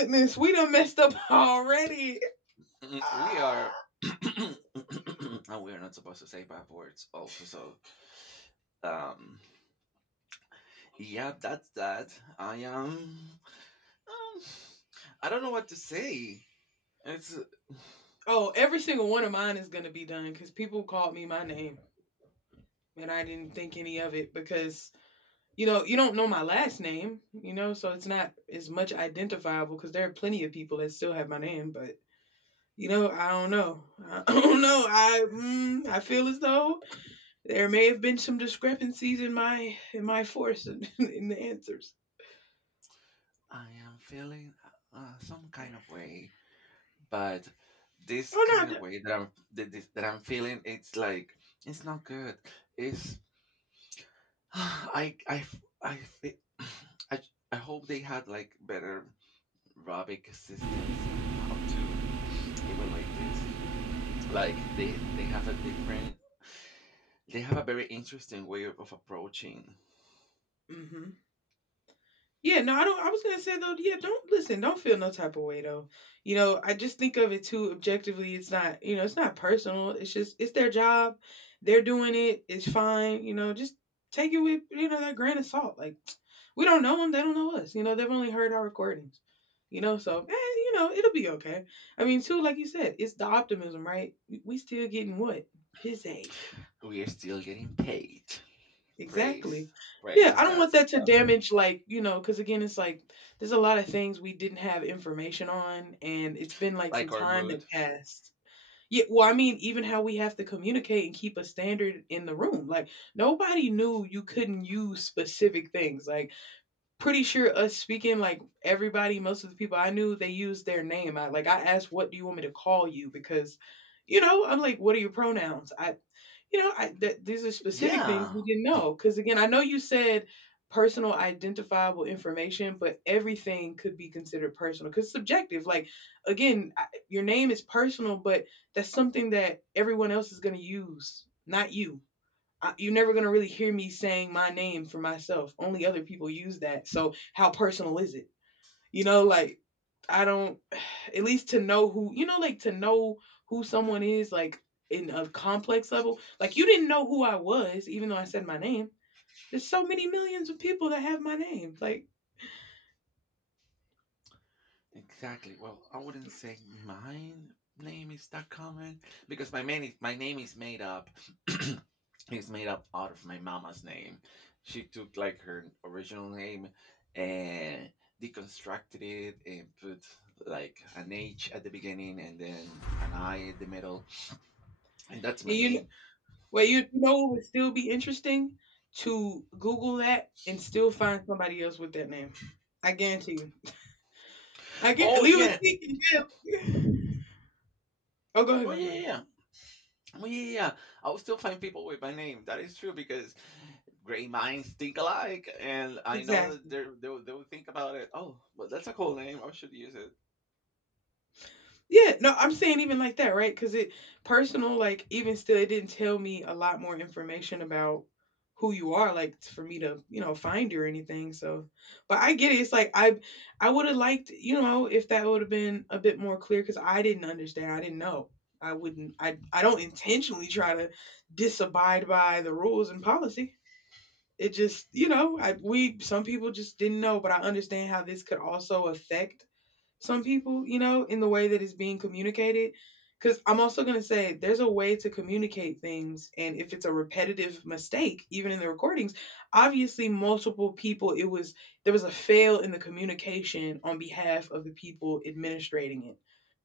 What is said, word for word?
Goodness, we done messed up already. We are. Oh, we are not supposed to say bad words. Also, so um, yeah, that's that. I am. Um, I don't know what to say. It's Oh, every single one of mine is gonna be done because people called me my name and I didn't think any of it because you know you don't know my last name, you know, so it's not as much identifiable because there are plenty of people that still have my name, but you know, I don't know. I don't know. I mm, I feel as though there may have been some discrepancies in my in my force in, in the answers. I am feeling uh, some kind of way, but this Oh kind of no, way that I'm that, this, that I'm feeling, it's like it's not good. It's I I f- I fe- I I hope they had like better robotic systems on how to evaluate this. Like they they have a different they have a very interesting way of, of approaching. hmm Yeah, no, I don't. I was gonna say though, yeah, don't listen. Don't feel no type of way though. You know, I just think of it too objectively. It's not, you know, it's not personal. It's just, it's their job. They're doing it. It's fine. You know, just take it with, you know, that grain of salt. Like, we don't know them. They don't know us. You know, they've only heard our recordings. You know, so eh, you know, it'll be okay. I mean, too, like you said, it's the optimism, right? We we still getting what pizza. We are still getting paid. Exactly. Praise, Yeah, praise I don't want God's that to stuff. damage, like, you know, because again, it's like there's a lot of things we didn't have information on, and it's been like some Like our time that mood. passed. Yeah, well, I mean, even how we have to communicate and keep a standard in the room. Like, nobody knew you couldn't use specific things. Like, pretty sure us speaking, like everybody, most of the people I knew, they used their name. I like I asked, "What do you want me to call you?" Because, you know, I'm like, "What are your pronouns?" I, you know, I th- these are specific things we Yeah. didn't know. Because again, I know you said personal identifiable information, but everything could be considered personal because subjective. Like again, I- your name is personal, but that's something that everyone else is going to use, not you. I, you're never going to really hear me saying my name for myself. Only other people use that. So how personal is it? You know, like I don't at least to know who, you know, like to know who someone is like in a complex level. Like you didn't know who I was even though I said my name. There's so many millions of people that have my name. Like Exactly. Well, I wouldn't say my name is that common because my main my name is made up. It's made up out of my mama's name. She took like her original name and deconstructed it and put like an H at the beginning and then an I in the middle, and that's my and you name. well, you know what would still be interesting to Google that and still find somebody else with that name. I guarantee you. I get Oh leave it yeah. thinking, yeah. Oh, go ahead, Oh go ahead, go yeah, ahead. yeah. Oh yeah, yeah. yeah. I will still find people with my name. That is true because great minds think alike, and I know that Exactly. they're, they'll they'll think about it. Oh, but that's a cool name. I should use it. Yeah, no, I'm saying even like that, right? Because it personal, like even still, it didn't tell me a lot more information about who you are, like for me to, you know, find you or anything. So, but I get it. It's like I, I would have liked, you know, if that would have been a bit more clear because I didn't understand. I didn't know. I wouldn't. I I don't intentionally try to disabide by the rules and policy. It just, you know, I we some people just didn't know, but I understand how this could also affect some people, you know, in the way that it's being communicated. Because I'm also going to say there's a way to communicate things. And if it's a repetitive mistake, even in the recordings, obviously, multiple people, it was, there was a fail in the communication on behalf of the people administrating it.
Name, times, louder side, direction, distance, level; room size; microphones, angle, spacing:
voice 1, 0.0-2.2 3.0-3.7 18.3-21.7 23.0-24.9 25.6-27.2 27.4-31.9 32.8-37.0 37.4-41.9 42.2-42.3 48.3-48.8 70.7-71.1 72.4-83.7 84.1-85.9 86.3-89.1 89.7-95.4 95.8-96.5 99.0-106.9 107.2-108.2 108.5-108.6 108.9-116.6 117.0-125.9 126.2-130.5 130.7-136.9 137.1-138.4 138.7-141.2 141.5-142.0 142.6-148.2 148.9-149.5 150.1-153.1 153.5-154.5 154.9-158.9 159.5-162.0 162.4-162.7 185.5-185.8 186.5-188.5 188.9-192.3 192.8-193.9 194.2-194.5 194.8-195.7 196.0-197.2 198.3-198.9 206.3-206.5 211.4-211.5 211.9-218.0 218.6-228.2 228.6-233.5 234.4-239.3 240.0-242.9 243.2-256.1, right 1 dB, 30° left, 0.7 m, -28 dB
voice 2, 2.8-3.7 4.0-8.5 8.8-9.6 10.5-16.5 17.0-17.4 17.7-18.1 21.5-21.7 23.9-24.0 35.8-36.0 42.9-43.2 43.5-46.8 47.1-49.3 49.5-53.2 53.7-54.2 54.5-56.3 56.6-57.2 57.5-59.4 59.8-62.0 62.2-63.5 64.2-66.1 66.4-69.6 70.0-70.2 95.7-98.8 99.1-99.6 100.0-100.6 100.9-101.3 106.5-107.7 127.7-128.4 128.7-128.8 148.6-148.8 153.8-153.9 155.9-156.0 156.4-156.6 159.3-159.6 164.9-167.5 167.8-171.8 172.3-177.9 178.2-184.4 185.1-186.1 190.4-190.6 192.3-192.5 194.5-195.6 196.0-196.1 198.6-199.2 199.5-199.9 200.1-210.1 233.7-234.2, right 1 dB, ahead, 0.3 m, -39 dB
sound 1, 60.6-66.1, right 4 dB, 75° right, 0.4 m, -34 dB
sound 2, 182.6-184.2, equal, 75° left, 0.5 m, -40 dB
2.3 x 2.1 x 2.9 m
head